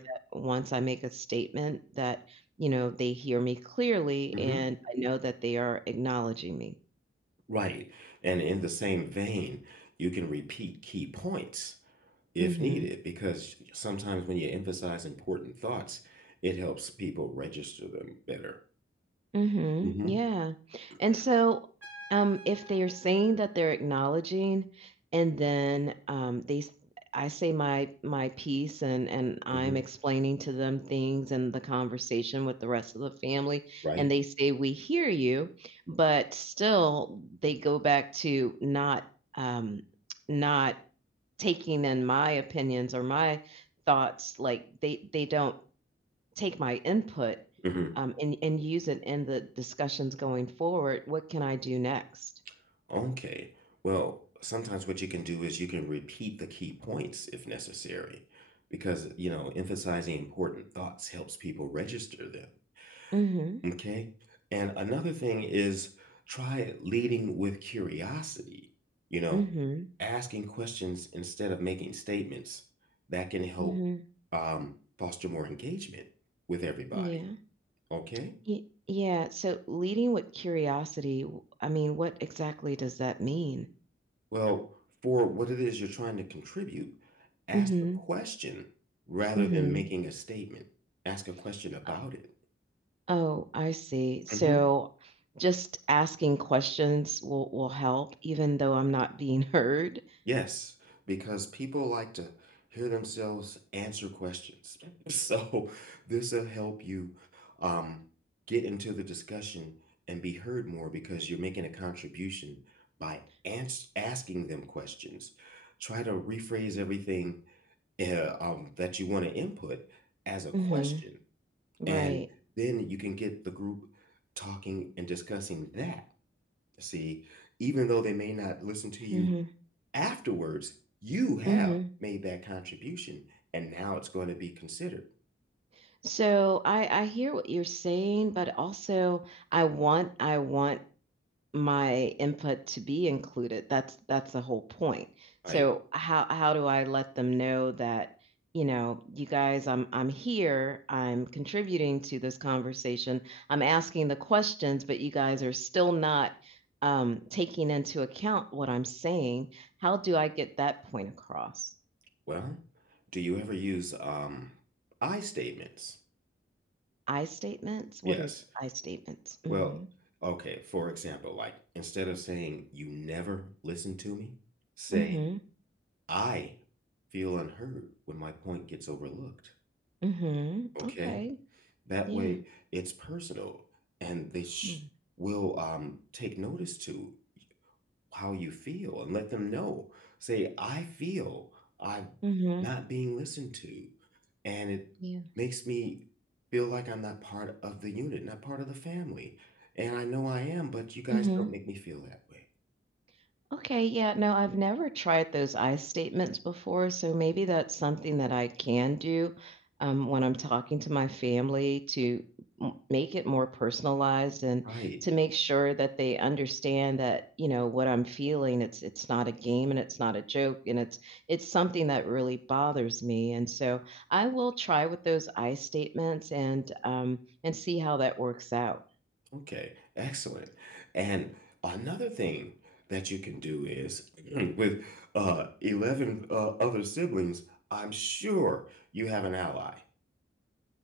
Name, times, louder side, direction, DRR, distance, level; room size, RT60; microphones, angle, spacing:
voice 1, 0.0-6.7 12.4-12.9 19.3-21.6 22.1-26.7 27.1-39.0 39.3-39.8 40.3-40.7 41.4-45.5 46.4-47.4 48.0-52.3 63.1-63.6 69.3-69.9 73.6-74.0 76.9-77.4 78.5-78.6 78.9-83.7 87.5-88.0 89.4-89.9 93.1-94.9 95.4-100.0 120.5-121.0 121.8-122.3 129.1-129.5 131.5-131.9 136.0-140.8 141.5-143.8 144.1-148.1 148.5-161.7 167.1-168.3 168.6-169.9 174.9-175.4 180.0-181.4 182.1-182.4 184.6-184.8 192.2-192.7 195.0-195.3 201.1-201.5 203.5-212.2 212.6-227.2 227.4-228.8, right 3 dB, 30° right, 13 dB, 0.4 m, -30 dB
voice 2, 7.5-11.7 12.3-18.6 19.8-20.1 29.5-29.8 33.8-34.1 47.6-47.9 52.9-53.5 53.8-62.5 62.8-63.2 63.6-64.1 64.5-68.6 69.1-69.4 70.0-72.6 73.1-73.8 74.3-74.7 75.0-76.0 76.5-77.2 77.9-78.3 84.3-84.6 85.0-86.9 87.5-87.7 88.1-88.7 89.1-90.6 91.0-92.2 94.3-94.6 100.3-108.0 108.5-109.7 110.1-112.6 113.0-117.4 118.0-120.0 120.3-121.1 121.9-122.2 122.6-123.8 124.4-126.0 126.8-129.3 129.9-130.7 131.0-131.8 132.0-133.2 133.5-135.0 145.4-145.6 162.3-162.6 163.1-164.5 165.0-166.0 168.0-168.4 169.5-169.8 170.2-174.3 174.8-175.2 176.1-176.5 177.1-179.5 180.7-181.2 181.9-183.6 184.0-184.8 185.2-187.1 188.1-192.1 192.6-193.9 194.4-194.8 195.4-196.0 196.5-202.4 214.6-215.0 229.3-239.8, right 1 dB, 50° right, 8 dB, 1.3 m, -35 dB
Trumpet, 21.8-24.4, right 1 dB, 10° right, 5.0 m, -51 dB
8.9 x 7.5 x 5.5 m, 0.37 s
head